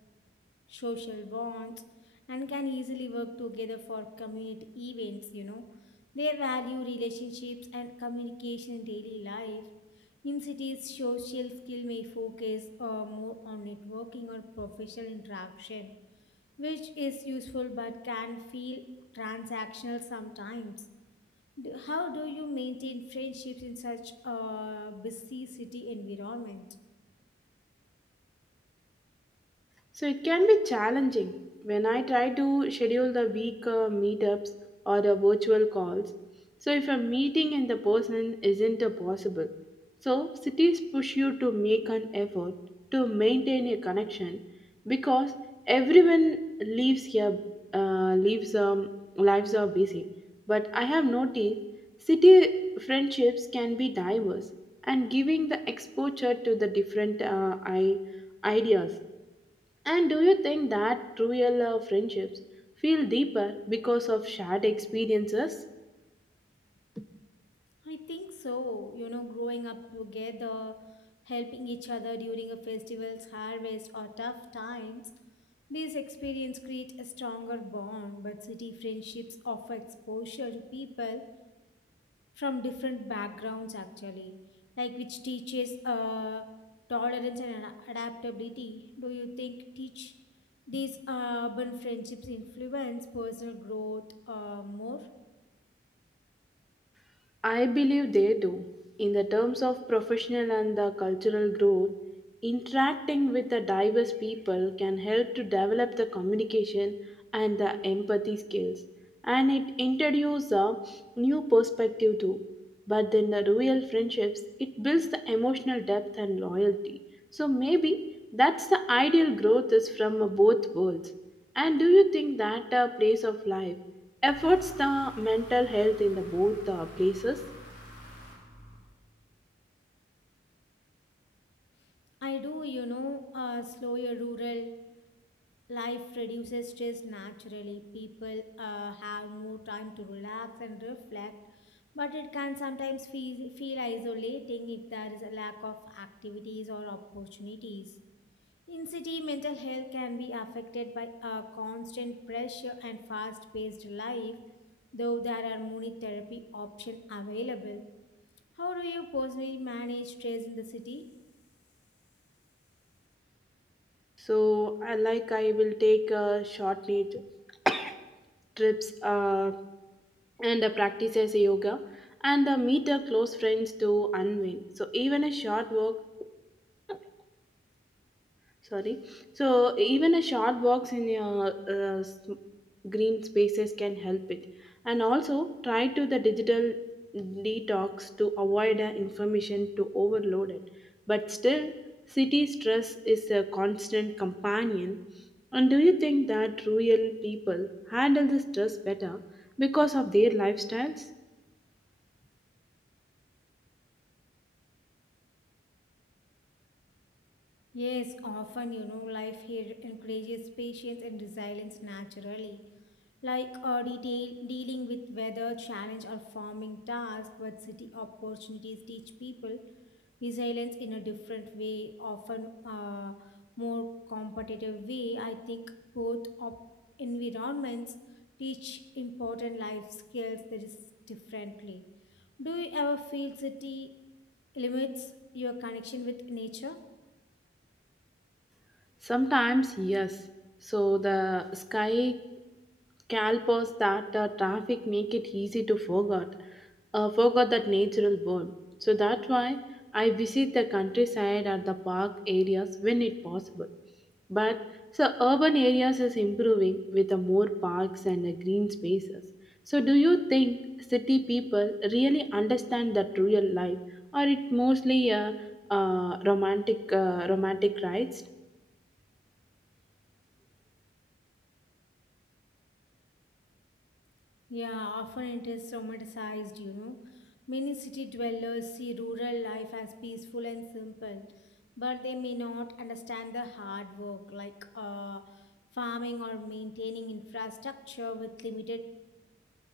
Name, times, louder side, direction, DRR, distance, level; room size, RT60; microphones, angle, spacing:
voice 1, 0.7-1.8 2.3-5.6 6.1-9.7 10.2-15.9 16.6-18.8 19.1-20.7 21.6-26.6 67.8-70.8 71.3-75.0 75.7-81.2 82.4-84.4 84.8-86.5 86.9-90.1 90.7-95.1 132.2-134.8 135.7-141.3 141.9-147.9 148.7-154.4 154.9-157.8 158.6-161.1 207.7-212.6 213.2-219.6 220.2-223.1 223.6-225.6 225.9-226.6 227.0-227.9 228.4-229.9 230.1-230.7 231.1-231.8 232.4-233.9 234.5-236.8 274.5-277.0 277.5-281.2 281.8-285.2 285.8-288.8, left 2 dB, 80° left, 10 dB, 1.1 m, -36 dB
voice 2, 29.9-31.3 31.6-34.4 34.9-36.1 36.7-39.5 40.0-42.5 42.9-44.4 44.9-45.3 45.7-47.4 47.7-48.9 49.2-50.0 50.5-51.6 52.1-54.4 54.9-58.0 58.4-58.9 59.9-62.3 62.8-65.5 97.4-98.7 99.0-101.9 102.4-106.9 107.3-108.8 109.2-112.4 112.9-117.0 117.3-118.0 118.3-121.0 121.6-123.8 124.2-127.4 164.2-167.1 167.7-168.0 168.6-169.6 170.4-171.8 172.2-176.0 176.9-177.0 178.7-182.4 182.8-184.4 184.8-186.8 187.1-190.6 191.1-191.7 192.2-195.0 195.5-199.2 199.6-201.0 239.0-240.2 240.6-242.2 243.1-246.3 246.9-248.5 248.8-249.6 249.9-253.7 254.3-254.6 255.0-259.2 259.7-260.6 260.9-263.8 264.1-265.4 265.7-268.1, equal, ahead, 10 dB, 0.6 m, -26 dB
sound 1, 124.3-129.2, equal, 45° left, 5.4 m, -48 dB
21.0 x 7.6 x 7.5 m, 1.1 s
head